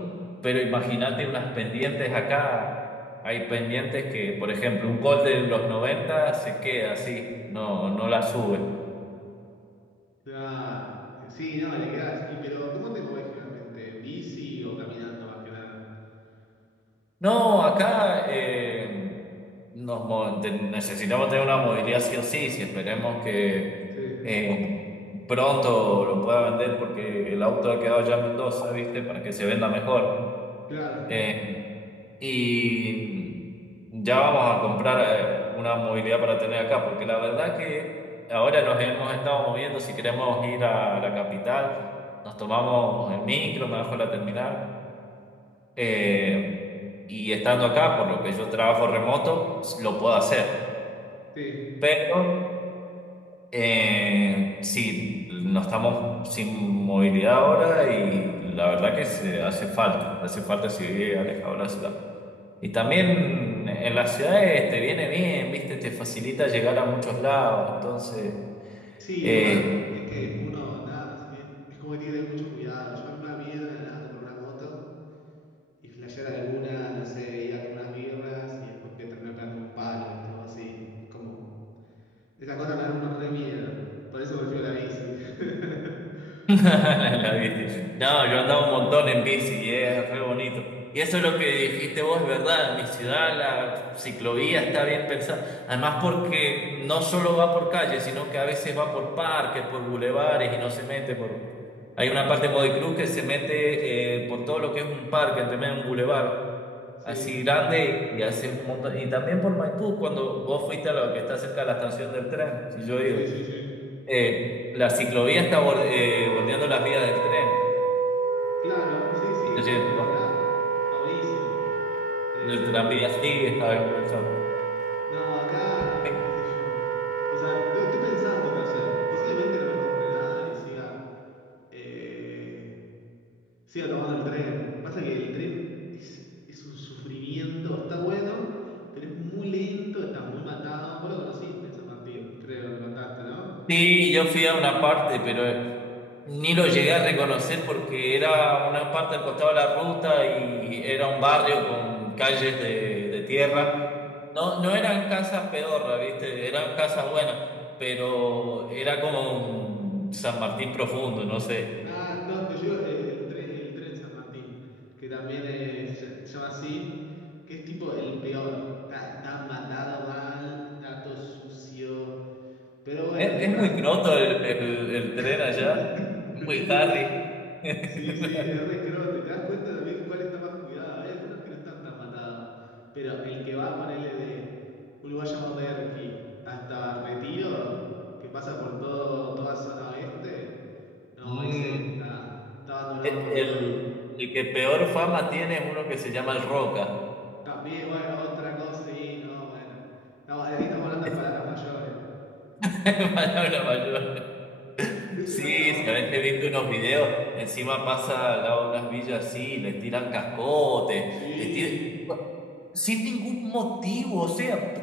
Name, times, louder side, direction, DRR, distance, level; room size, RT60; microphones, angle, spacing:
voice 1, 0.4-2.8 3.2-8.7 17.2-19.2 19.7-23.7 24.2-24.7 25.1-30.2 31.1-31.6 32.2-33.4 33.9-37.9 38.3-41.8 42.2-44.7 45.8-46.6 47.1-50.6 51.8-52.5 53.5-62.0 62.6-68.4 69.2-69.7 70.1-70.5 86.5-90.7 90.9-101.4 102.0-106.4 107.0-113.3 114.1-117.6 119.6-120.1 122.4-124.3 126.0-126.3 142.1-142.2 143.7-145.7 146.3-153.8 154.3-157.4 157.8-161.8 173.2-175.8 176.5-177.1 177.6-178.4 191.2-191.9 193.0-193.8 194.2-197.0 202.6-204.2 204.8-211.8 212.1-212.2 212.7-214.8, left 1 dB, 5° left, 2 dB, 1.0 m, -25 dB
voice 2, 10.3-15.8 24.0-24.3 30.7-31.1 51.4-51.6 69.0-69.6 70.1-74.9 75.8-80.8 81.1-81.4 82.4-83.8 84.1-86.5 107.1-107.4 113.1-113.7 118.6-120.3 120.9-121.6 122.3-123.0 125.1-126.8 127.2-131.0 131.7-132.7 133.7-135.6 135.9-136.2 136.5-138.5 138.9-143.5 153.4-153.7 161.8-164.5 165.0-166.9 167.5-172.2 172.8-173.7 175.2-175.7 176.0-176.1 176.4-177.0 178.0-182.5 182.9-184.5 185.0-186.2 186.4-187.8 188.2-190.5 191.2-192.3 192.7-193.6 197.4-199.8 200.3-202.0 204.8-205.8 206.2-206.4 211.2-211.9, left 1 dB, 65° left, -2 dB, 2.6 m, -33 dB
Wind instrument woodwind instrument, 115.8-130.7, right 5 dB, 40° right, 0.8 m, -27 dB
15.0 x 6.3 x 8.0 m, 2.5 s
head